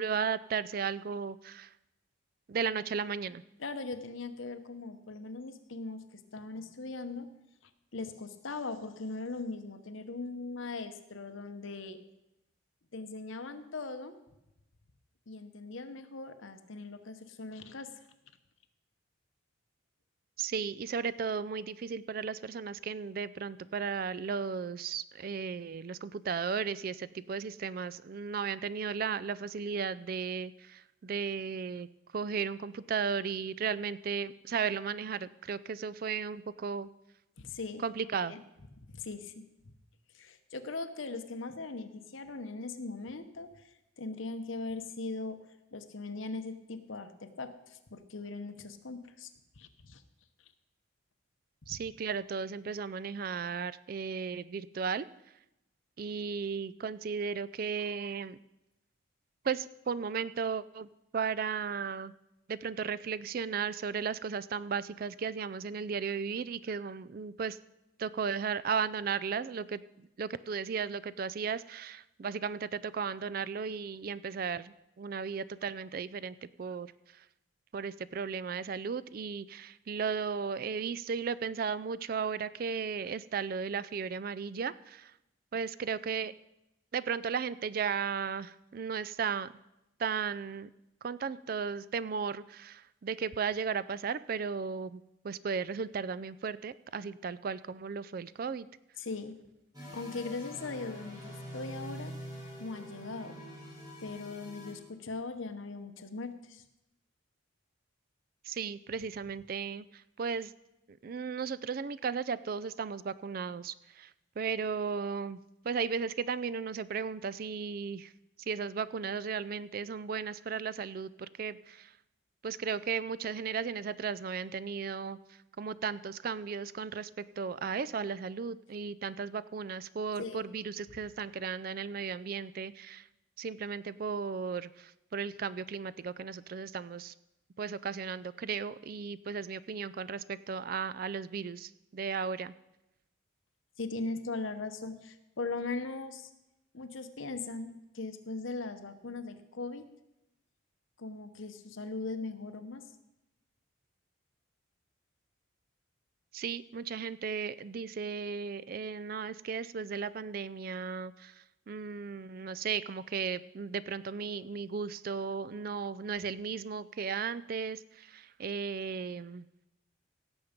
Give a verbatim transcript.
adaptarse a algo de la noche a la mañana. Claro, yo tenía que ver como por lo menos mis primos que estaban estudiando, les costaba porque no era lo mismo tener un maestro donde te enseñaban todo y entendías mejor a tenerlo que hacer solo en casa. Sí, y sobre todo muy difícil para las personas que de pronto para los, eh, los computadores y este tipo de sistemas no habían tenido la, la facilidad de, de coger un computador y realmente saberlo manejar. Creo que eso fue un poco Sí, complicado. también. Sí, sí. Yo creo que los que más se beneficiaron en ese momento tendrían que haber sido los que vendían ese tipo de artefactos, porque hubieron muchas compras. Sí, claro, todo se empezó a manejar eh, virtual y considero que pues fue un momento para de pronto reflexionar sobre las cosas tan básicas que hacíamos en el diario vivir y que mm, pues tocó dejar abandonarlas, lo que, lo que tú decías, lo que tú hacías, básicamente te tocó abandonarlo y, y empezar una vida totalmente diferente por, por este problema de salud y lo he visto y lo he pensado mucho ahora que está lo de la fiebre amarilla, pues creo que de pronto la gente ya no está tan con tanto temor de que pueda llegar a pasar, pero pues puede resultar también fuerte, así tal cual como lo fue el COVID. Sí, aunque gracias a Dios donde yo estoy ahora no han llegado, pero donde yo he escuchado ya no había muchas muertes. Sí, precisamente, pues nosotros en mi casa ya todos estamos vacunados, pero pues hay veces que también uno se pregunta si, si esas vacunas realmente son buenas para la salud, porque pues creo que muchas generaciones atrás no habían tenido como tantos cambios con respecto a eso, a la salud y tantas vacunas por, por Sí, virus que se están creando en el medio ambiente, simplemente por, por el cambio climático que nosotros estamos pues ocasionando, creo, y pues es mi opinión con respecto a, a los virus de ahora. sí tienes toda la razón. Por lo menos muchos piensan que después de las vacunas del COVID, como que su salud mejoró más. Sí, mucha gente dice, eh, no, es que después de la pandemia, mm, no sé, como que de pronto mi, mi gusto no, no es el mismo que antes. eh,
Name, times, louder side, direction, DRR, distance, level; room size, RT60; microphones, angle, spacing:
voice 1, 0.0-1.7 2.5-3.4 20.4-31.9 32.1-36.9 37.8-38.3 51.7-55.1 56.0-58.4 59.4-62.1 62.5-67.6 68.0-77.2 77.7-85.1 85.5-86.4 86.9-89.5 90.0-90.7 91.0-98.7 108.4-110.5 110.9-114.1 114.4-115.4 115.6-118.1 118.4-121.9 122.4-125.2 125.6-133.1 133.4-137.1 137.6-142.5 156.3-169.4, right 6 dB, 45° right, 17 dB, 0.3 m, -35 dB
voice 2, 3.6-7.3 7.9-12.0 12.9-14.2 15.3-17.9 37.4-38.4 38.9-39.7 40.1-45.4 45.7-49.3 49.6-50.0 99.0-99.4 99.9-102.1 102.6-103.4 104.0-106.6 130.2-130.5 143.8-146.3 146.7-149.9 151.0-152.8, left 3 dB, 75° left, 9 dB, 1.0 m, -40 dB
sound 1, 99.7-104.7, equal, 20° right, 3.2 m, -45 dB
17.0 x 7.1 x 5.1 m, 0.90 s
head